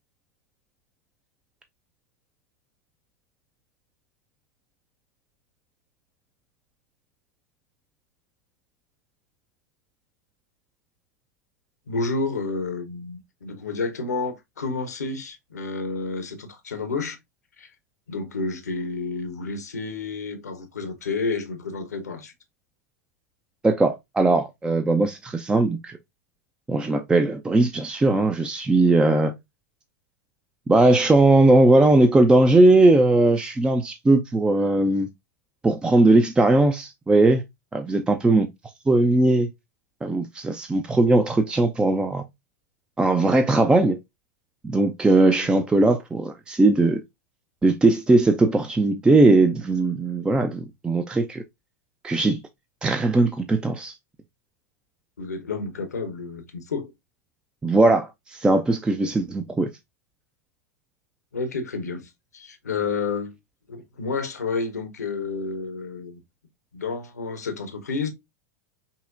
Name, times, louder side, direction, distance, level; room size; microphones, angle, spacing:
voice 1, 11.9-17.2 17.6-17.7 18.1-22.3 55.2-56.9 61.3-63.3 63.7-66.2 66.7-68.1, left 4 dB, 85° left, 0.8 m, -30 dB
voice 2, 23.6-26.0 26.7-29.3 30.7-35.1 35.6-37.4 37.7-38.5 38.9-39.5 40.0-42.2 43.0-44.0 44.6-47.0 47.6-51.4 52.0-52.4 52.8-53.9 57.6-59.7, right 2 dB, 10° right, 0.4 m, -19 dB
5.4 x 2.1 x 2.4 m
hypercardioid pair, 95°, 9 cm